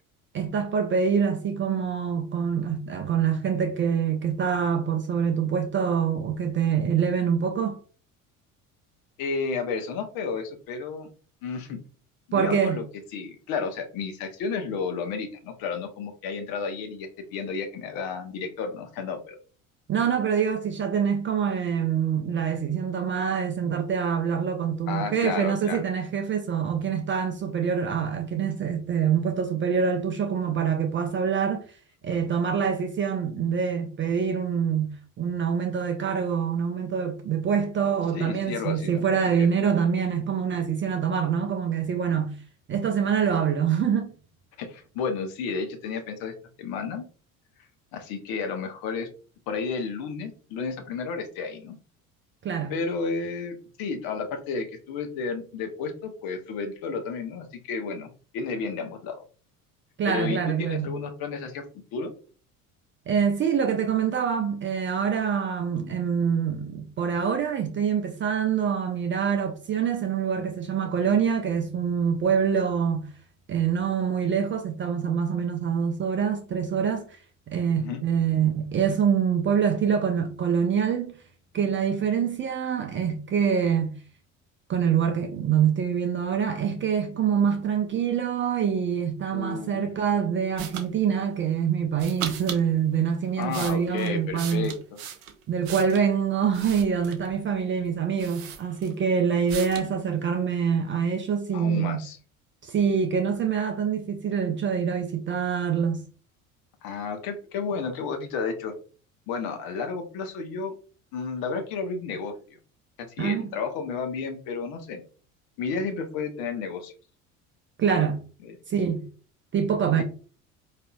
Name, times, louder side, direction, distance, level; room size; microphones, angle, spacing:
voice 1, 0.3-7.8 12.3-12.8 19.9-31.6 32.0-34.9 35.2-42.4 42.7-44.1 52.4-52.7 60.0-60.9 63.1-73.1 73.5-77.2 77.5-81.2 81.5-83.9 84.7-94.8 95.5-102.0 102.6-106.0 113.2-113.5 117.8-118.2 118.7-119.0 119.5-120.0, right 7 dB, 25° right, 0.5 m, -25 dB
voice 2, 9.2-11.1 11.4-11.8 12.3-12.8 13.1-19.4 24.9-25.8 38.1-39.5 44.6-47.1 47.9-49.1 49.5-51.8 52.7-59.2 60.1-61.6 61.9-62.1 77.8-78.0 89.3-89.9 93.4-95.0 101.5-102.2 106.8-108.7 109.3-110.7 111.1-112.3 113.0-115.0 115.6-116.9 118.4-118.6 120.0-120.1, left 5 dB, 55° left, 1.0 m, -32 dB
sound 1, 90.6-90.9 92.0-92.6 93.2-96.1 96.5-97.3 97.8-97.9 98.2-99.1 99.5-99.9, right 9 dB, 70° right, 0.7 m, -38 dB
4.1 x 2.6 x 2.2 m
hypercardioid pair, 65°, 43 cm